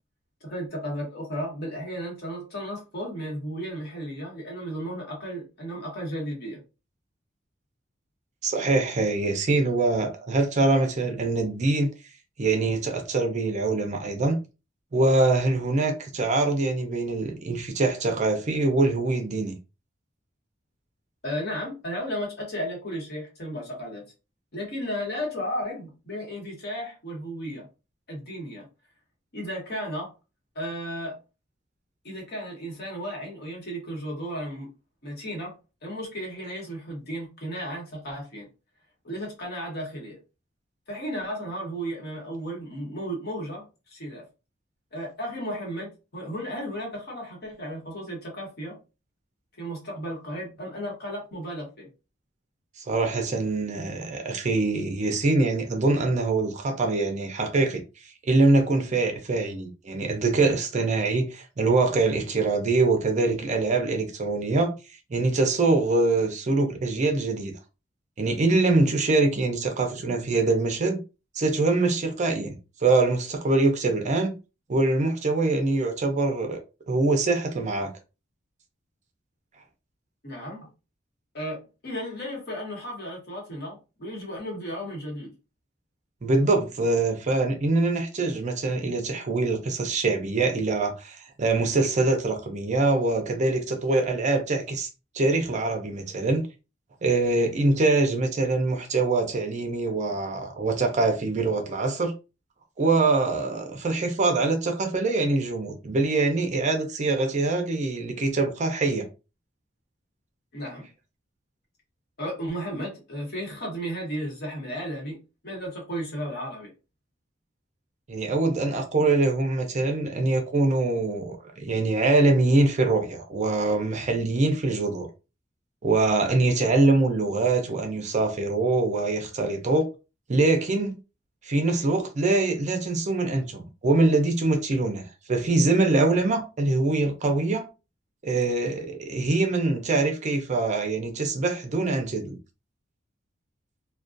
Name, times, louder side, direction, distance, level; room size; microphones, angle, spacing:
voice 1, 0.4-6.6 21.2-24.0 24.5-27.7 28.1-28.7 29.3-30.1 30.5-31.2 32.0-34.7 35.0-35.5 35.8-38.5 39.0-40.2 40.9-44.2 44.9-48.8 49.6-51.9 80.2-80.7 81.3-85.3 110.5-110.9 112.2-115.2 115.4-116.7, equal, 55° left, 1.1 m, -34 dB
voice 2, 8.4-11.9 12.4-14.4 14.9-19.5 52.9-57.8 58.2-64.7 65.1-67.5 68.2-71.0 71.4-74.4 74.7-76.6 76.9-77.9 86.2-94.9 95.1-96.4 97.0-102.1 102.8-109.1 118.1-125.1 125.8-129.9 130.3-131.0 131.4-137.7 138.2-142.4, right 3 dB, 40° right, 0.5 m, -24 dB
2.3 x 2.2 x 2.5 m
head